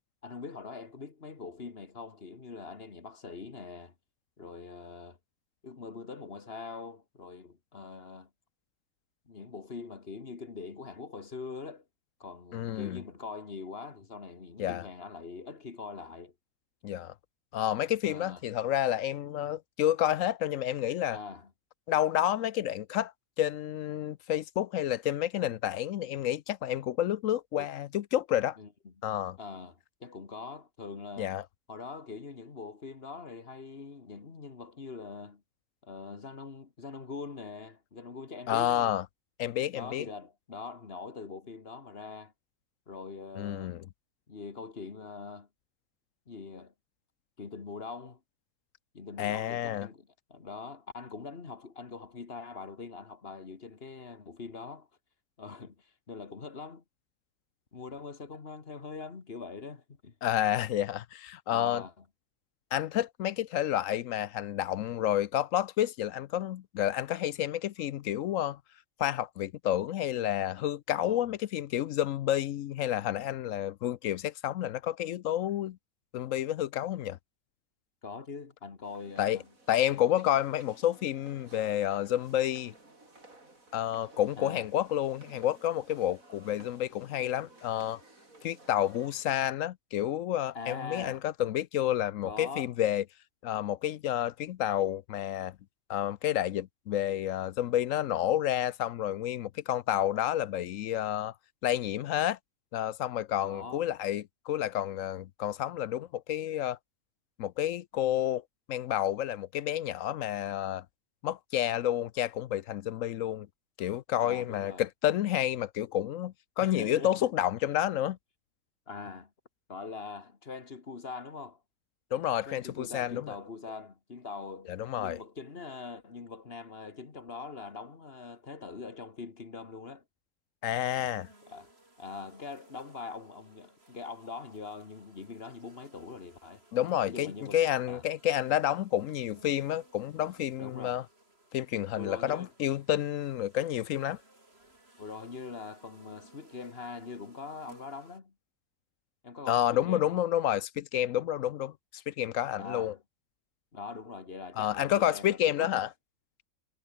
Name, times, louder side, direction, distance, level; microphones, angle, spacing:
voice 1, 0.2-3.9 4.4-5.2 5.6-8.3 9.3-11.8 12.2-16.3 18.0-18.4 21.1-21.5 27.5-27.7 28.6-28.9 29.4-31.4 31.7-35.4 35.8-39.0 39.7-42.3 42.9-43.8 44.3-45.5 46.3-46.7 47.4-48.2 48.9-54.9 55.4-56.8 57.7-60.1 61.5-62.0 71.0-71.3 78.0-79.5 84.4-84.7 90.5-91.3 92.2-92.7 103.4-103.9 114.2-114.8 116.6-117.3 117.6-117.7 118.9-119.3 119.7-121.6 122.5-130.0 131.5-131.7 132.0-136.6 137.1-137.6 137.9-138.0 140.6-141.0 141.9-142.5 145.0-148.3 149.2-150.2 152.6-153.0 153.7-155.7, left 4 dB, 40° left, 1.7 m, -43 dB
voice 2, 12.5-13.0 14.6-14.9 16.8-17.1 17.5-21.2 21.9-23.1 23.4-28.6 29.0-29.4 31.2-31.4 38.5-39.0 39.4-40.1 43.4-43.8 49.2-49.9 60.2-61.8 62.7-68.6 69.0-75.8 76.1-77.2 79.2-79.4 79.7-82.7 83.7-88.0 88.4-93.0 93.4-95.6 95.9-101.3 101.6-102.4 102.7-106.8 107.4-110.8 111.2-113.5 113.8-118.2 122.1-123.3 124.7-125.2 130.6-131.3 136.7-141.0 141.5-144.2 149.5-152.9 154.6-155.9, left 12 dB, 70° left, 0.9 m, -30 dB
sound 1, 78.8-89.3, right 2 dB, 60° right, 6.0 m, -56 dB
sound 2, 130.7-148.2, right 1 dB, 40° right, 6.3 m, -60 dB
omnidirectional pair, 1.6 m